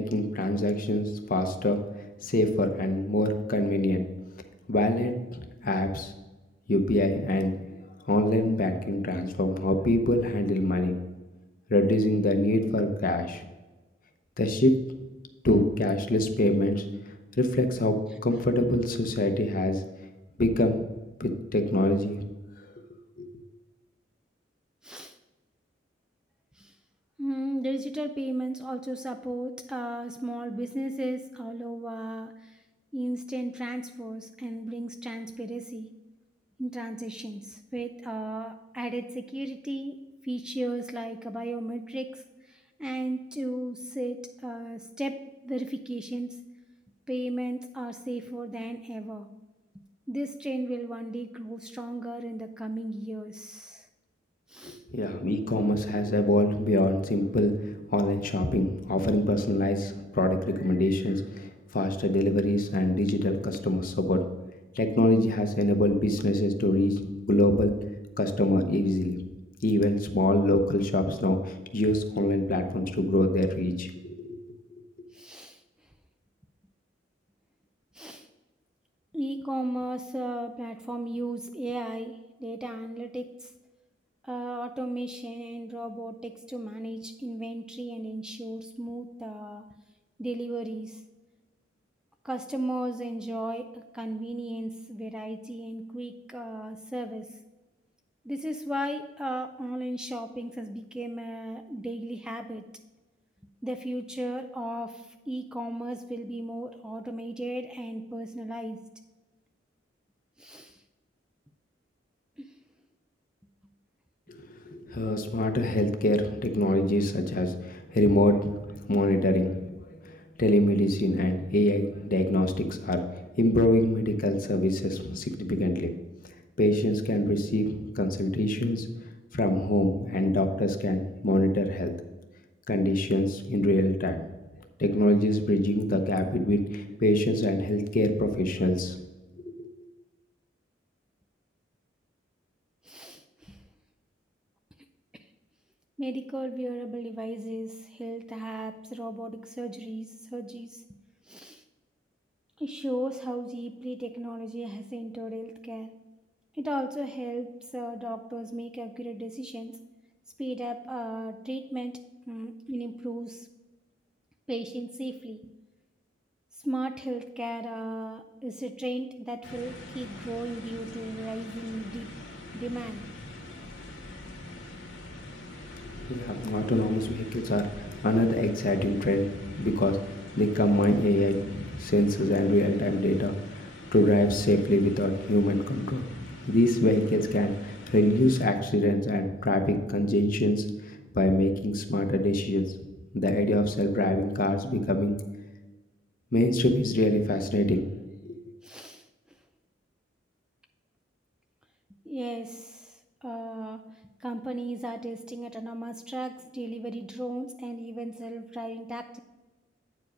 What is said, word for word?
making transactions faster, safer, and more convenient. Wallet apps, U P I, and online banking transform how people handle money, reducing the need for cash. The shift to cashless payments reflects how comfortable society has become with technology. Mm, digital payments also support uh, small businesses, allow uh, instant transfers, and brings transparency in transactions with uh, added security features like biometrics and to set uh, step verifications. Payments are safer than ever. This trend will only grow stronger in the coming years. Yeah, e-commerce has evolved beyond simple online shopping, offering personalized product recommendations, faster deliveries, and digital customer support. Technology has enabled businesses to reach global customer easily. Even small local shops now use online platforms to grow their reach. E-commerce uh, platform use A I, data analytics, uh, automation, and robotics to manage inventory and ensure smooth uh, deliveries. Customers enjoy convenience, variety, and quick uh, service. This is why uh, online shopping has become a daily habit. The future of e-commerce will be more automated and personalized. Uh, smarter healthcare technologies such as remote monitoring, telemedicine, and A I diagnostics are improving medical services significantly. Patients can receive consultations from home, and doctors can monitor health conditions in real time. Technology is bridging the gap between patients and healthcare professionals. Medical wearable devices, health apps, robotic surgeries, surgeries shows how deeply technology has entered healthcare. It also helps uh, doctors make accurate decisions, speed up uh, treatment, mm, and improves patient safely. Smart healthcare uh, is a trend that will keep growing due to rising de- demand. Yeah, autonomous vehicles are another exciting trend because they combine A I, sensors, and real time data to drive safely without human control. These vehicles can reduce accidents and traffic congestions by making smarter decisions. The idea of self driving cars becoming mainstream is really fascinating. Yes, uh, companies are testing autonomous trucks, delivery drones, and even self driving taxis.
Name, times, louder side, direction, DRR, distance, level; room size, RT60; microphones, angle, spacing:
voice 1, 0.0-1.8 2.2-4.1 4.7-6.1 6.7-11.0 11.7-13.4 14.4-14.7 15.4-16.8 17.4-17.9 18.2-19.8 20.4-20.9 21.2-22.2 23.2-23.3 54.7-64.2 64.8-67.7 68.2-69.2 69.6-74.4 114.3-123.0 123.4-125.9 126.6-128.9 129.3-131.9 132.7-134.2 134.8-139.0 139.4-139.7 175.7-180.0 180.4-183.7 183.9-192.7 193.1-195.2 196.3-198.0 198.3-198.4, left 1 dB, 45° left, 7 dB, 0.8 m, -25 dB
voice 2, 24.8-25.2 26.6-26.7 27.2-32.6 32.9-35.9 36.6-40.0 40.2-46.4 47.1-49.3 50.1-53.9 54.5-54.8 75.1-75.6 77.9-78.3 79.1-83.5 84.2-89.7 90.2-91.0 92.2-97.3 98.2-102.6 103.6-108.8 110.4-110.8 112.4-112.5 142.8-143.6 146.0-150.8 151.3-151.6 152.6-155.9 156.6-159.8 160.4-163.5 164.5-165.4 166.6-172.1 172.5-173.1 198.6-199.1 202.1-203.8 204.2-209.2, right 1 dB, 5° right, 6 dB, 0.4 m, -35 dB
sound 1, 169.4-188.5, left 1 dB, 90° left, 1.5 m, -44 dB
8.8 x 4.8 x 5.0 m, 1.2 s
head